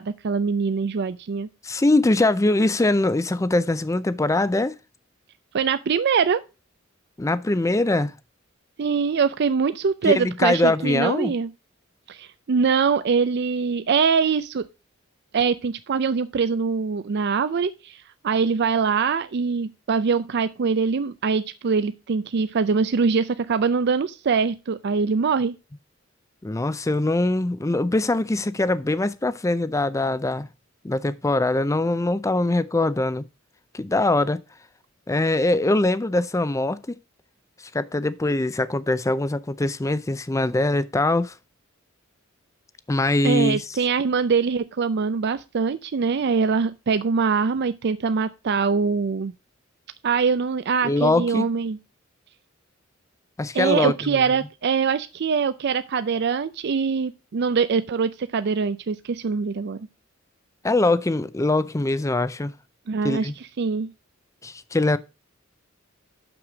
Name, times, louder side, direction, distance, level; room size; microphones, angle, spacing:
voice 1, 0.0-1.5 5.5-6.4 8.8-11.5 12.1-14.7 15.3-25.5 43.2-49.3 50.0-51.8 53.5-59.8 62.9-63.3 63.6-63.9, right 5 dB, 55° right, 0.4 m, -23 dB
voice 2, 1.6-4.7 7.2-8.1 10.0-11.3 26.4-30.5 30.8-33.2 33.7-34.4 35.1-37.0 37.7-41.3 42.9-43.8 50.8-51.5 53.4-54.2 60.6-62.5 63.0-63.3 64.4-65.0, left 2 dB, 15° left, 0.5 m, -22 dB
6.5 x 6.0 x 6.1 m
head